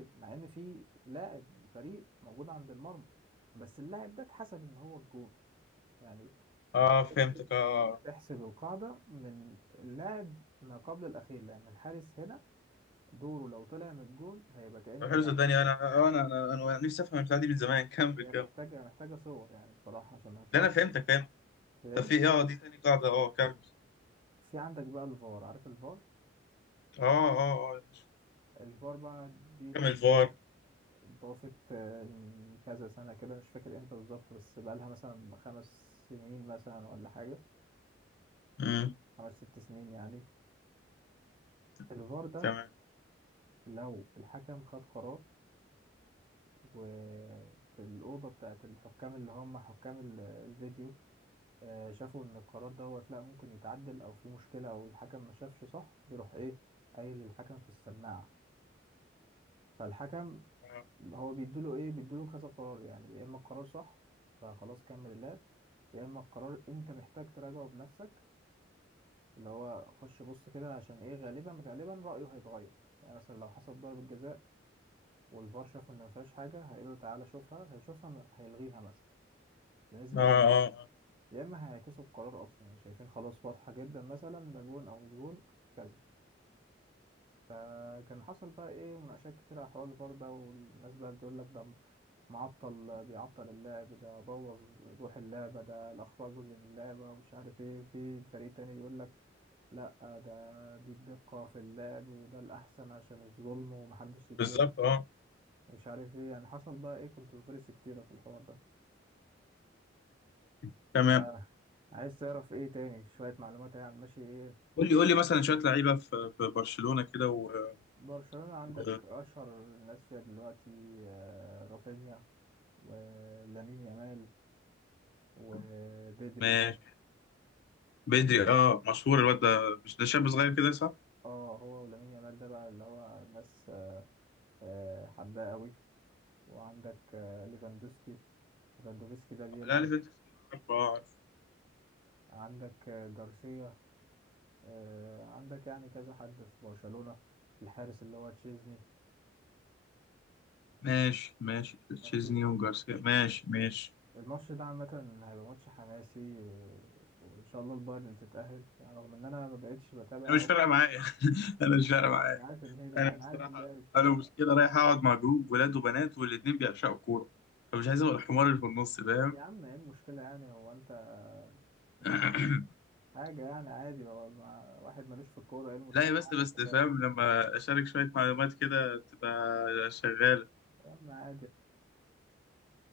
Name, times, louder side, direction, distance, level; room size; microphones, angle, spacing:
voice 1, 0.0-3.1 3.5-5.3 6.0-6.3 7.3-7.5 8.0-12.4 13.1-15.4 18.2-20.7 21.8-22.1 24.4-26.0 28.5-30.3 31.0-37.4 39.2-40.2 41.9-42.5 43.7-45.3 46.7-50.9 51.6-56.6 56.9-58.3 59.8-60.4 61.0-64.0 64.4-65.4 65.9-68.1 69.4-72.7 73.0-74.4 75.3-78.9 79.9-80.5 81.3-85.5 85.8-86.0 87.5-91.8 92.3-99.1 99.7-104.6 105.7-108.6 111.1-111.5 111.9-114.5 118.0-122.2 122.8-124.3 125.4-126.6 131.2-134.0 134.6-135.7 136.5-138.2 138.8-139.9 142.3-143.8 144.6-147.2 147.6-148.8 152.0-152.3 154.1-160.5 161.7-161.8 162.3-164.1 169.3-171.6 172.0-172.2 173.1-176.8 180.8-181.5, right 2 dB, 30° right, 0.5 m, -47 dB
voice 2, 6.7-8.0 15.0-18.5 20.5-21.3 22.0-23.5 27.0-27.8 29.7-30.3 38.6-38.9 42.4-42.6 60.7-60.8 80.1-80.7 104.4-105.0 110.9-111.2 114.8-117.7 118.9-119.0 125.5-125.6 126.4-126.7 128.1-130.9 139.7-140.0 140.7-141.0 150.8-153.9 160.3-162.4 163.0-163.6 163.9-167.3 167.7-169.4 172.0-172.7 175.9-180.4, left 7 dB, 60° left, 0.3 m, -28 dB
2.4 x 2.1 x 3.3 m
head